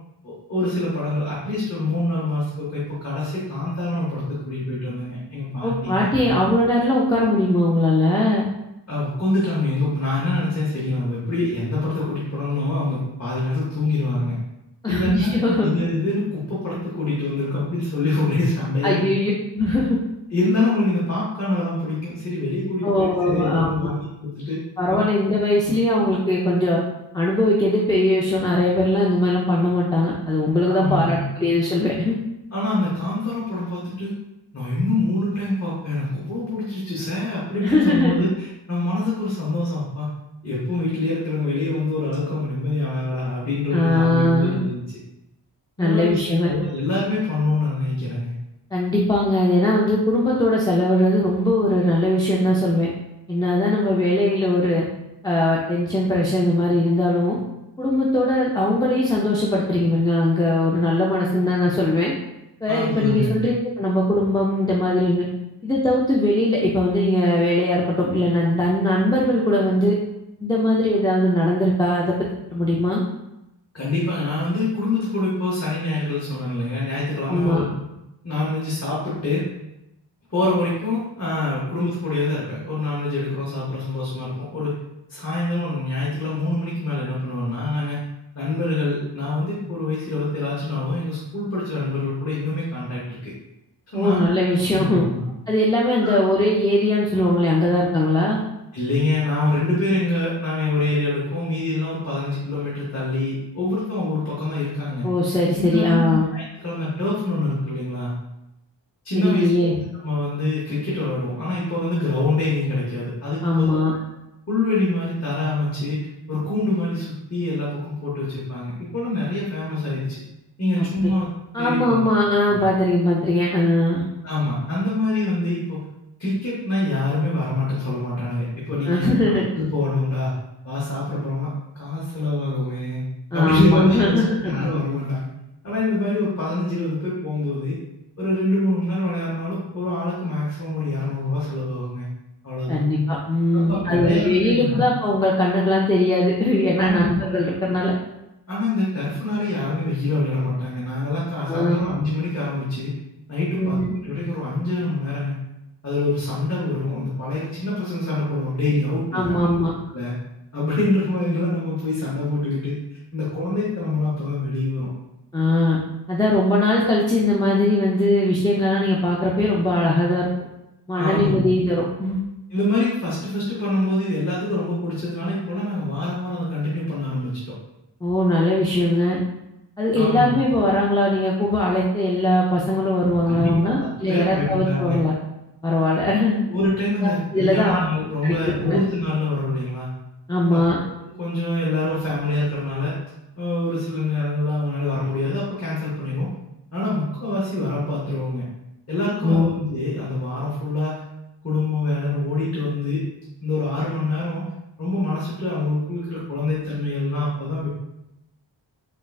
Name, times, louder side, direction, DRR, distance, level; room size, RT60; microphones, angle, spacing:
voice 1, 0.2-6.4 8.9-14.4 14.9-15.3 15.6-19.1 20.3-24.6 24.9-25.0 25.6-25.7 30.7-31.2 32.5-34.1 34.5-40.1 40.4-44.8 45.8-48.3 62.7-63.4 73.7-77.7 78.2-79.5 80.3-84.7 85.1-88.0 88.3-93.3 93.9-94.3 94.7-95.2 96.0-96.1 98.7-105.1 105.5-108.1 109.0-113.8 114.5-120.2 120.6-121.3 121.6-122.2 122.5-122.6 124.2-125.8 126.2-130.3 130.6-133.0 133.3-135.2 135.6-137.8 138.2-142.0 142.4-142.8 143.5-144.8 146.8-147.1 148.5-153.0 153.3-153.8 154.0-155.4 155.8-159.4 159.9-160.1 160.5-162.8 163.1-164.9 170.9-171.4 172.5-177.5 179.9-180.3 183.2-185.0 186.5-189.9 190.5-190.8 191.2-192.9 193.4-196.3 196.7-198.4 198.9-201.0 201.4-203.0 203.4-204.5 204.8-207.7, left 2 dB, 35° left, -7 dB, 0.9 m, -25 dB
voice 2, 5.6-8.4 14.8-15.7 18.8-20.0 22.8-23.9 24.8-26.8 27.1-32.1 37.6-38.2 43.7-44.6 45.8-46.5 48.7-52.9 53.3-54.8 55.2-57.4 57.8-62.1 62.6-65.3 65.6-69.9 70.4-72.2 72.5-73.0 77.3-77.6 93.9-95.0 95.5-98.4 105.0-106.3 109.1-109.7 113.4-113.9 120.8-120.9 121.5-124.0 128.9-129.4 133.3-134.5 142.7-147.9 151.4-151.8 153.6-153.9 159.1-159.7 165.3-165.8 166.1-170.3 170.9-172.2 178.0-179.2 179.8-185.1 185.6-186.4 187.0-187.8 188.2-188.4 188.6-188.8 190.3-190.8 199.2-199.5, left 1 dB, 10° left, -4 dB, 0.4 m, -20 dB
3.7 x 3.3 x 2.3 m, 0.88 s
wide cardioid pair, 105°, 43 cm